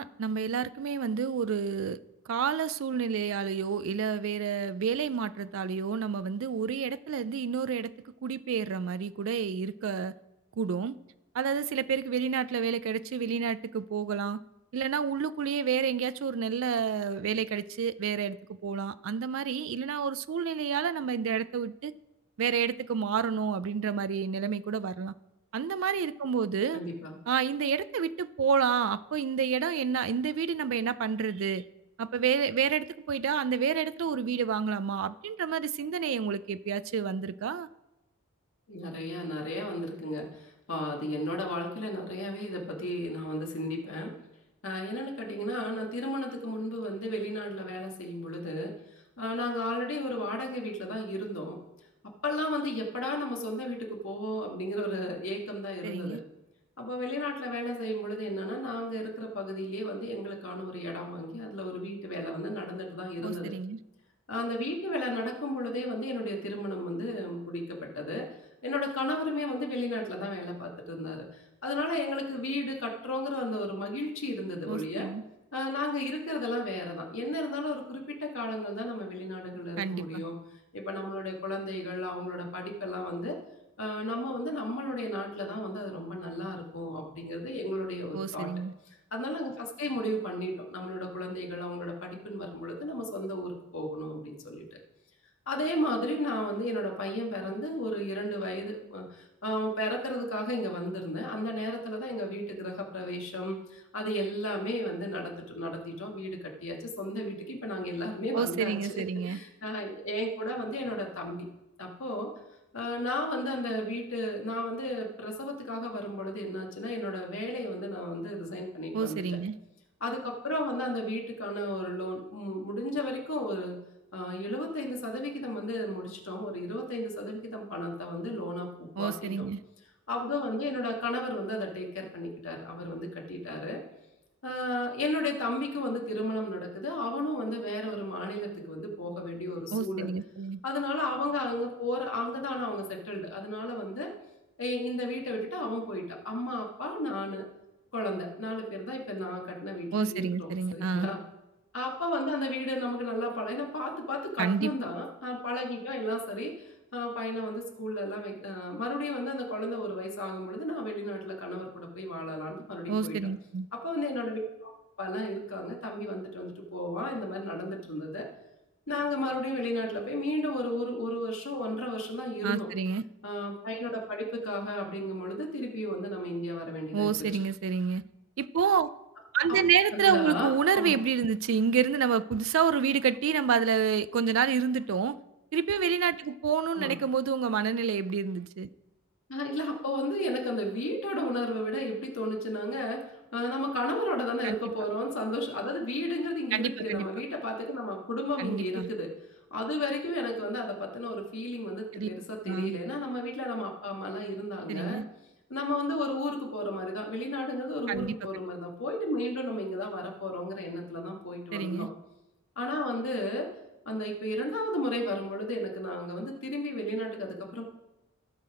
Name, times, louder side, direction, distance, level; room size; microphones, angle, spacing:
voice 1, 0.0-2.0 2.3-7.9 8.2-10.1 10.6-11.0 11.3-14.4 14.7-18.4 18.6-21.9 22.4-25.1 25.5-26.8 27.3-31.6 32.0-37.7 55.8-56.2 63.2-63.8 74.7-75.2 79.8-80.2 88.1-88.7 108.3-109.4 118.9-119.6 129.0-129.6 139.7-140.6 149.9-151.1 154.4-154.7 162.9-163.7 172.4-173.0 176.9-178.0 178.4-178.9 179.3-185.2 185.5-188.7 194.4-194.6 196.5-197.1 198.4-198.9 201.9-202.1 202.5-202.8 204.7-205.0 207.9-208.1 211.5-211.9, right 7 dB, 70° right, 0.4 m, -29 dB
voice 2, 26.7-27.1 38.7-44.1 44.6-48.7 49.2-51.6 52.2-56.2 56.8-63.5 64.3-68.3 68.6-75.1 75.5-80.4 80.7-83.4 83.8-88.5 89.1-94.7 95.5-111.5 111.8-112.3 112.7-119.4 120.0-123.8 124.1-129.5 130.1-133.8 134.4-140.1 140.6-144.1 144.6-147.4 147.9-151.2 151.7-163.2 163.7-164.7 165.0-168.3 168.9-172.7 173.2-177.1 179.9-181.0 186.7-187.0 189.3-199.1 199.5-205.0 205.5-211.9 212.6-213.5 213.9-217.6, left 1 dB, 70° left, 1.8 m, -34 dB
15.5 x 5.8 x 4.9 m
head